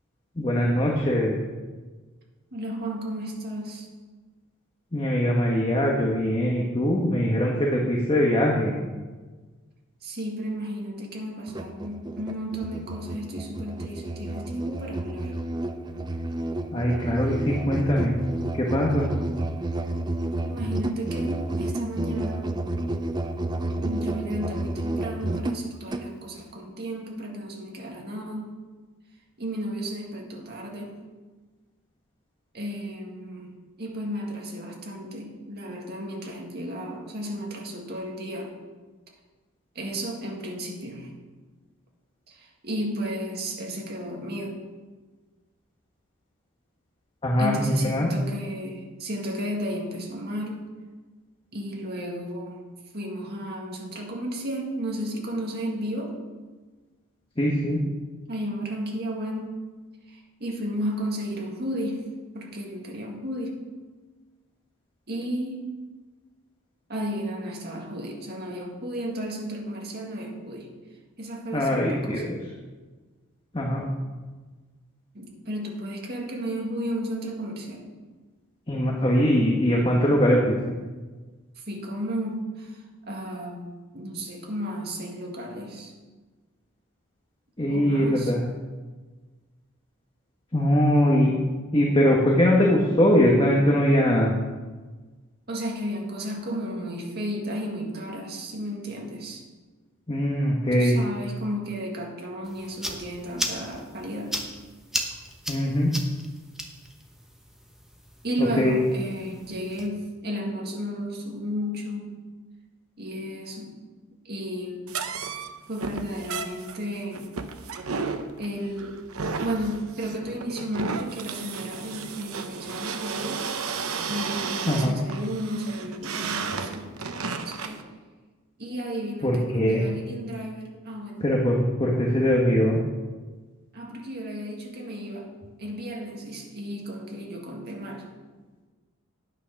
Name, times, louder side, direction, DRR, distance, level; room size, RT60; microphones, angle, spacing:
voice 1, 0.4-1.4 4.9-8.8 16.7-18.1 18.5-19.1 47.2-48.1 57.4-57.8 71.5-72.4 73.5-73.8 78.7-80.8 87.6-88.4 90.5-91.3 91.7-94.3 100.1-101.0 105.5-105.9 108.4-108.8 124.7-124.9 129.2-129.8 131.2-132.8, equal, 25° left, -2 dB, 1.3 m, -22 dB
voice 2, 2.5-3.9 10.0-15.3 20.4-22.6 23.8-28.6 29.4-31.0 32.5-33.5 33.8-38.5 39.8-41.1 42.3-44.6 47.4-50.7 51.5-52.6 52.9-56.2 58.3-59.6 60.1-62.1 62.3-63.6 65.1-65.7 66.9-70.7 71.2-72.2 75.1-77.8 81.6-82.8 83.1-85.9 87.6-88.3 95.5-99.4 100.7-104.3 108.2-112.2 113.0-113.8 114.3-114.9 115.7-117.3 118.4-119.0 119.4-123.5 124.1-127.9 128.6-131.2 133.7-135.3 135.6-138.0, equal, 45° right, 0 dB, 1.9 m, -33 dB
Musical instrument, 11.5-26.1, right 2 dB, 20° right, 0.5 m, -31 dB
sound 1, 102.4-109.9, equal, ahead, 1.0 m, -37 dB
sound 2, 114.9-127.8, right 5 dB, 70° right, 0.8 m, -33 dB
9.3 x 9.0 x 5.9 m, 1.3 s
head